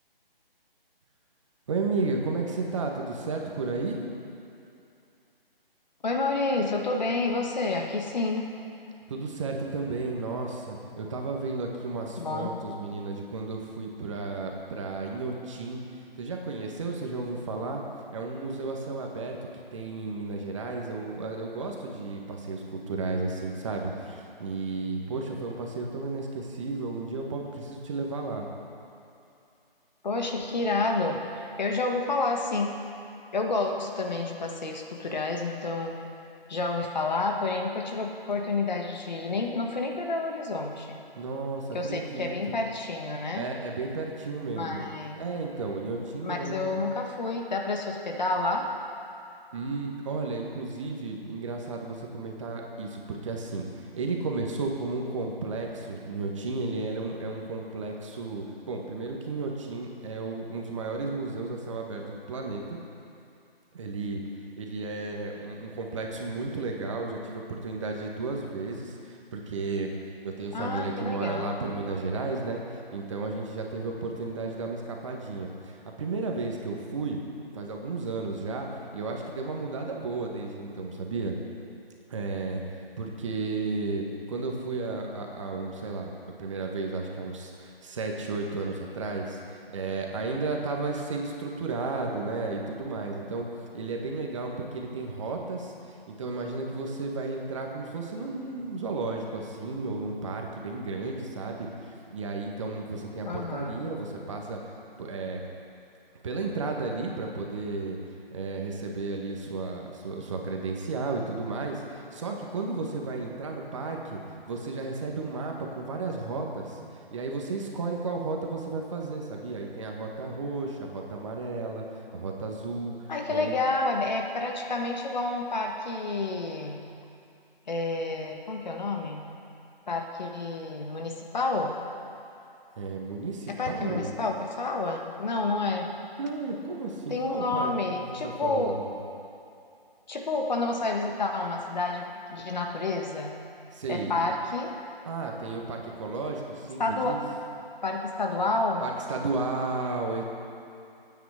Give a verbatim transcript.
Oi, amiga, como é que você tá? Tudo certo por aí? Oi, Maurício, eu tô bem, e você? Aqui sim. Tudo certo também, nossa. Eu tava vendo aqui umas Bom. fotos, menina, de quando eu fui pra, pra Inhotim. Você já conheceu? Você já ouviu falar? É um museu a céu aberto que tem em Minas Gerais. Eu, eu gosto de passeios culturais, assim, sabe? E, poxa, foi um passeio tão inesquecível. Um dia eu po- preciso te levar lá. Poxa, que irado. Eu já ouvi falar, sim. Eu gosto também de passeios culturais, então já ouvi falar, porém nunca tive a oportunidade de ir. Nem, não fui nem para Belo Horizonte, Nossa, que eu sei que é bem acredita. pertinho, né? É, é bem pertinho mesmo. Mas, É, então, Inhotim é mas eu um. nunca fui. Dá para se hospedar lá? Hum, olha, inclusive, engraçado você comentar isso, porque assim, ele começou como um complexo, Inhotim, ele era um, é um complexo. Bom, primeiro que Inhotim é o- um dos maiores museus a céu aberto do planeta. Ele, ele é um, um complexo muito legal, já tive a oportunidade de ir duas vezes, porque eu tenho família Ah, que que mora lá por legal. Minas Gerais, né? Então a gente já teve a oportunidade de dar uma escapadinha. A primeira vez que eu fui, faz alguns anos já, e eu acho que deu uma mudada boa desde então, sabia? É, porque quando eu fui a, a, a um, sei lá, a primeira vez, acho que há uns sete, oito anos atrás, é, ainda estava sendo estruturado, né, e tudo mais. Então, ele é bem legal porque ele tem rotas. Então, imagina que você vai entrar como se fosse num zoológico, assim, ou num parque bem grande, sabe? E aí, então, você tem a Aham. portaria, você passa, é, pela entrada ali para poder é, receber ali sua, sua, sua credencial e tudo mais. Só que quando você vai entrar no parque, você já recebe um mapa com várias rotas. E aí você escolhe qual rota você vai fazer, sabia? Aí tem a rota roxa, a rota amarela, a rota azul. Ai, que E aí, legal. É, é praticamente igual a um parque. É, como que é o nome? Parque municipal? é É parque municipal municipal? que fala? Não, não é. Não, como assim? Tem um Qual parque que nome, você está falando? tipo, tipo quando você vai visitar uma cidade de natureza, é Sei. parque Ah, tem o parque ecológico, sim, você diz? estadual, parque estadual. Parque estadual,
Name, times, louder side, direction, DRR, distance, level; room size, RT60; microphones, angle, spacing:
voice 1, 1.7-4.0 9.1-15.8 16.2-17.8 18.1-28.5 41.2-42.6 43.3-44.8 45.2-46.8 49.5-62.8 63.7-64.2 64.6-69.9 70.2-77.2 77.5-81.4 82.1-86.1 86.4-93.5 93.7-104.6 105.0-105.4 106.2-108.0 108.3-114.2 114.5-116.8 117.1-121.8 122.1-122.9 123.3-123.5 132.8-134.1 136.2-137.7 138.0-138.9 143.7-144.1 145.0-147.2 148.8-150.2, right 3 dB, 30° right, 1 dB, 1.6 m, -33 dB
voice 2, 6.0-8.5 12.2-12.6 30.0-32.8 33.3-36.1 36.5-41.0 41.7-43.5 44.5-45.2 46.2-48.7 70.5-71.6 103.2-103.9 123.1-126.9 127.7-129.3 129.9-131.8 133.5-135.9 137.1-138.8 140.1-143.4 143.9-144.7 146.8-147.2 147.8-148.9, left 3 dB, 45° left, 2 dB, 1.6 m, -29 dB
23.0 x 9.4 x 5.0 m, 2.6 s
figure-of-eight pair, 150°, 30 cm